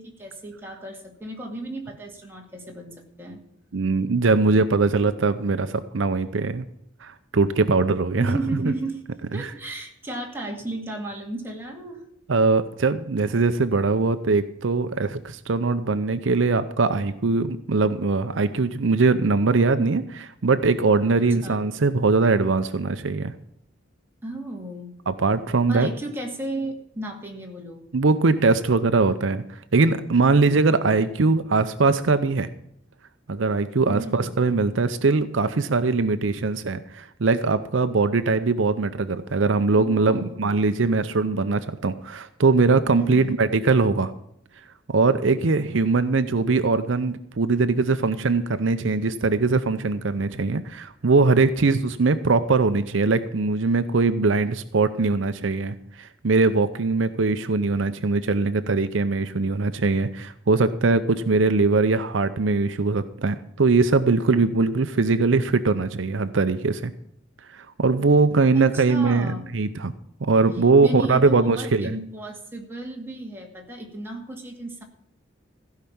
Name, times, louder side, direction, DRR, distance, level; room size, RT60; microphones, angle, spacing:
voice 1, 0.0-3.4 8.2-9.0 9.3-12.0 21.4-21.6 24.2-24.9 25.7-27.8 33.9-34.4 39.7-40.5 42.9-43.4 68.5-69.5 70.8-74.8, right 2 dB, 10° right, 0 dB, 2.2 m, -34 dB
voice 2, 3.7-6.6 7.0-8.6 9.3-9.5 12.3-23.3 25.1-25.9 27.9-29.4 29.7-32.5 33.3-44.1 44.9-66.9 67.5-69.9 70.2-71.9, right 3 dB, 75° right, 11 dB, 0.6 m, -21 dB
15.5 x 5.7 x 8.6 m, 0.73 s
head